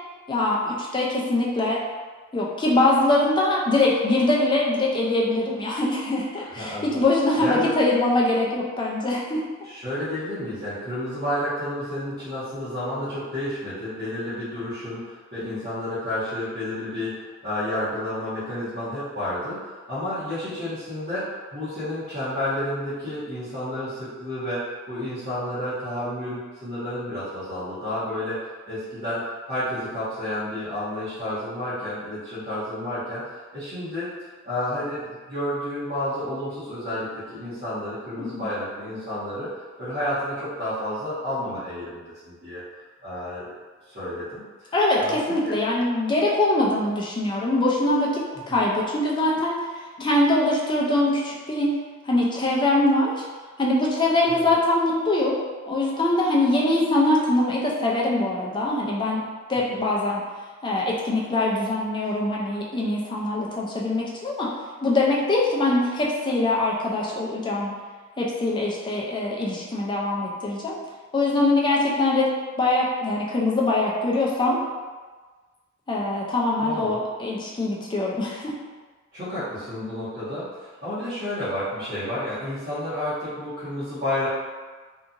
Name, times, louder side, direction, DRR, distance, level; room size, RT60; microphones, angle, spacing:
voice 1, 0.3-1.8 2.3-9.4 38.2-38.5 44.7-49.6 50.0-51.7 52.1-53.1 53.6-55.4 55.7-59.2 59.5-60.2 60.6-64.5 64.8-67.7 68.2-70.8 71.1-72.3 72.6-74.6 75.9-78.5, left 2 dB, 20° left, -4 dB, 0.4 m, -23 dB
voice 2, 6.4-7.0 7.4-7.7 9.6-28.4 28.7-29.2 29.5-33.2 33.5-34.1 34.4-39.5 39.8-42.6 43.0-43.5 43.9-44.4 45.0-45.2 45.4-45.6 48.5-48.6 54.2-54.5 76.6-77.0 79.1-80.5 80.8-84.3, left 1 dB, 45° right, -15 dB, 1.1 m, -30 dB
2.8 x 2.4 x 2.5 m, 1.4 s
head